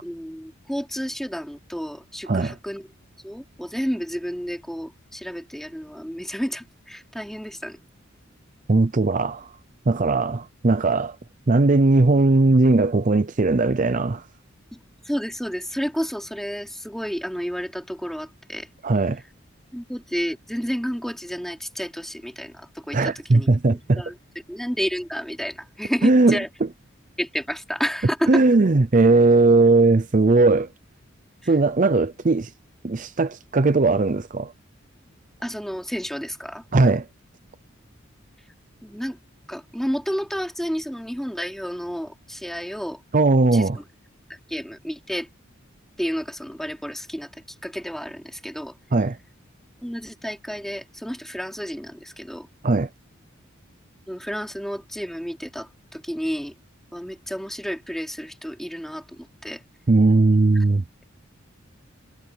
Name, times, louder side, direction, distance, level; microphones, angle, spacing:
voice 1, 0.0-2.9 3.2-7.8 14.7-18.7 19.7-24.2 24.5-26.5 27.2-28.4 31.4-31.5 35.4-36.6 38.8-39.2 39.5-43.0 43.5-43.8 44.3-45.3 46.0-48.8 49.8-52.5 54.1-56.5 56.9-59.6 60.8-61.0, equal, ahead, 3.9 m, -31 dB
voice 2, 8.7-9.5 9.9-11.2 11.5-14.3 18.8-19.2 22.9-24.0 26.0-26.4 28.3-30.7 31.5-32.5 32.8-34.5 36.7-37.1 43.1-43.8 48.9-49.2 52.6-52.9 59.9-60.8, right 3 dB, 40° right, 0.6 m, -18 dB
head